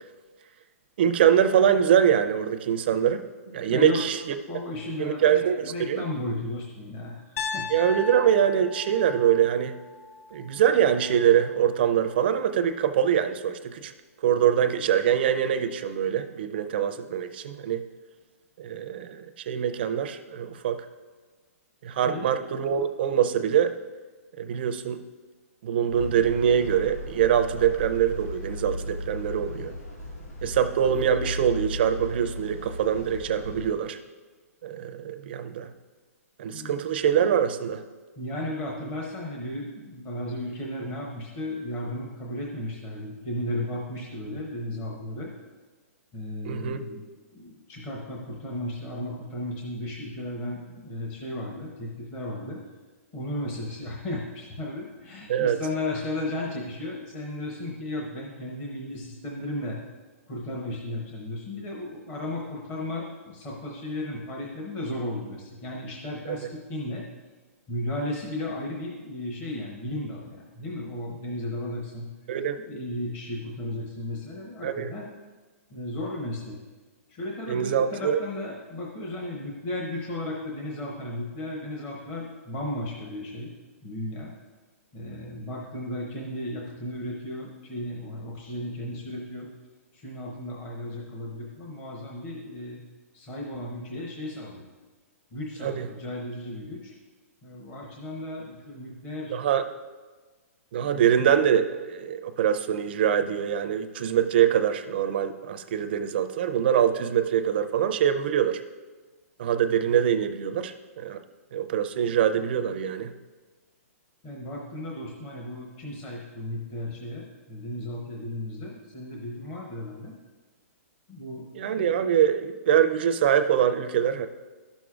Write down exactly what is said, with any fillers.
İmkânları falan güzel yani oradaki insanların. Ya, Yani o yemek yemekler o işin bir yemekhanesini re gösteriyor. reklam boyutu dostum ya. Ya, öyledir ama yani şeyler böyle, hani, eee, güzel yani şeyleri, ortamları falan ama tabii kapalı yani sonuçta küçük koridordan geçerken yan yana geçiyorsun böyle birbirine temas etmemek için. Hani, eee, şey mekânlar, eee, ufak. E, harp marp durumu ol olmasa bile, eee, biliyorsun bulunduğun derinliğe göre yeraltı depremleri de oluyor, denizaltı depremleri oluyor. Hesapta olmayan bir şey oluyor, çarpabiliyorsun direkt, kafadan direkt çarpabiliyorlar, eee, bir anda. Hani sıkıntılı şeyler var aslında. Yani hatırlarsan, hani, bazı ülkeler ne yapmıştı? Yardımı kabul etmemişlerdi. Gemileri batmıştı böyle denizaltıları. Hı Eee, hı. çıkartma, kurtarma, işte arama kurtarma için dış ülkelerden eee, şey vardı, teklifler vardı. Onur meselesi yapmışlardı. Evet. İnsanlar aşağıda can çekişiyor. Sen diyorsun ki yok ben kendi milli sistemlerimle kurtarma işini yapacağım diyorsun. Bir de o arama kurtarma safhası şeylerin faaliyetleri de zor olur meslek. Yani işler ters Tabii. gittiğinde müdahalesi bile ayrı bir eee, şey yani bilim dalı yani. Değil mi? O denize dalacaksın, Öyle. eee, kişiyi kurtaracaksın vesaire. Tabii. Hakikaten eee, zor bir meslek. Şöyle tabii öte bir Denizaltı. taraftan da bakıyoruz hani nükleer güç olarak da denizaltıları, nükleer denizaltılar bambaşka bir şey, dünya. Eee, baktığında kendi yakıtını üretiyor, şeyini, o oksijeni kendisi üretiyor. Suyun altında aylarca kalabiliyor falan. Muazzam bir eee, sahip olan ülkeye şey sağlıyor. Güç sağlıyor, Tabii. caydırıcı bir güç. Eee, bu açıdan da şu nükleer. Daha daha derinden de, eee, operasyonu icra ediyor yani üç yüz metreye kadar normal askeri denizaltılar. Bunlar altı yüz metreye kadar falan şey yapabiliyorlar. Daha da derine de inebiliyorlar. Eee, operasyon icra edebiliyorlar yani. Yani baktığında dostum hani bu kim sahip bu nükleer şeye, e, denizaltı elimizde? Senin de bilgin vardır herhalde. Bu Yani abi nükleer güce sahip olan ülkeler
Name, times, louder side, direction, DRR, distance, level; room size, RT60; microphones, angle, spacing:
voice 1, 1.0-4.2 5.0-6.0 7.7-9.7 10.3-13.9 14.2-17.8 18.6-20.9 21.8-23.7 24.4-25.0 25.6-29.7 30.4-34.0 34.6-35.7 36.4-37.8 46.5-46.8 55.3-55.6 72.3-72.6 74.6-74.9 77.5-78.2 95.6-95.9 99.3-99.6 100.7-108.6 109.4-111.2 111.5-113.1 121.5-124.3, right 9 dB, 40° right, 9 dB, 0.5 m, -24 dB
voice 2, 3.7-4.0 4.5-7.7 22.0-22.3 36.5-36.8 38.2-45.3 46.1-47.1 47.3-52.6 53.1-59.8 60.3-67.0 67.7-72.1 72.6-75.1 75.7-76.6 77.1-83.5 83.8-84.3 84.9-89.5 89.9-92.8 93.1-94.7 95.3-96.9 97.4-99.4 100.9-101.0 114.2-120.1 121.1-121.5, left 1 dB, 20° left, -2 dB, 0.8 m, -35 dB
Piano, 7.4-11.4, left 4 dB, 70° left, 0.6 m, -37 dB
sound 1, 25.9-33.7, left 1 dB, 90° left, 2.3 m, -36 dB
13.0 x 6.2 x 2.4 m, 1.3 s
hypercardioid pair, 165°, 8 cm